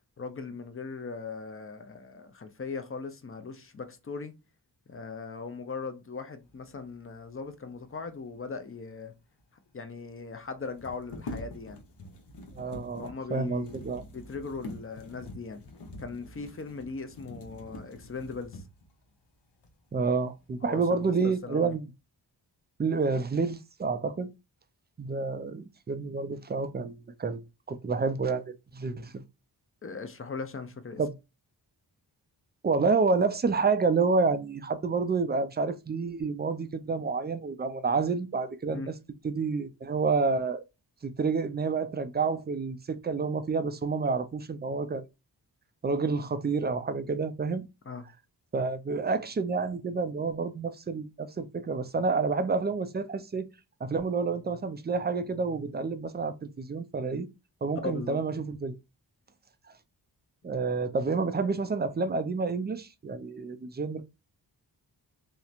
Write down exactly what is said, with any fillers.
راجل من غير آه، خلفية خالص، معلوش باك ستوري. آه، هو مجرد واحد مثلا ضابط كان متقاعد وبدأ ي... يعني حد رجعه للحياة دي يعني. اه فهم فاهم بي... قصدك اه. بيتريجروا ال- الناس دي يعني. كان في فيلم ليه اسمه اكسبندبلز اه بحب بتاع برضو سيلفستر دي ستالوني. تقريبا، بليدز اعتقد. ده الفيلم برضو بتاعه كان كان كنت بحبه يعني. اشرحوا لي عشان مش فاكر اسمه. طب والله هو نفس الحاجة، اللي هو يعني حد برضو يبقى مش عارف ليه ماضي كده معين ويبقى منعزل، بعد كده مم. الناس تبتدي ان هو تترجع ان هي بقى ترجعه في السكة اللي هم فيها، بس هم ما يعرفوش ان هو كان راجل خطير او حاجة كده، فاهم؟ اه. فاكشن يعني كده، اللي هو برضه نفس ال... نفس الفكره. بس انا انا بحب افلامه، بس هي تحس ايه، افلامه اللي هو لو انت مثلا مش لاقي حاجه كده وبتقلب مثلا على التلفزيون فلاقيه، اه فممكن تمام بالظبط. اشوف الفيلم. آه طب ايه، ما بتحبش مثلا افلام قديمه انجلش يعني الجنر؟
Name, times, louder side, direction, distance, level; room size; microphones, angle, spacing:
voice 1, 0.2-4.3 4.9-9.1 9.7-11.8 13.0-13.9 14.1-15.6 16.0-18.6 20.6-21.8 29.8-31.0 38.7-38.9 47.9-48.0 57.8-58.2, left 4 dB, 30° left, 0.5 m, -39 dB
sound 1, 9.1-9.2 9.4-9.5 10.6-18.9 19.6-19.7 20.2-20.8 21.2-21.7, left 2 dB, 65° left, 0.8 m, -45 dB
voice 2, 12.6-14.0 19.9-21.9 22.8-24.3 25.0-26.9 27.2-27.4 27.7-29.2 31.0-31.1 32.6-38.9 39.2-40.6 41.0-45.0 45.8-47.7 48.5-53.5 53.8-57.3 57.6-58.8 60.4-64.0, right 4 dB, 25° right, 0.3 m, -29 dB
2.8 x 2.1 x 2.4 m
cardioid pair, 40°, 44 cm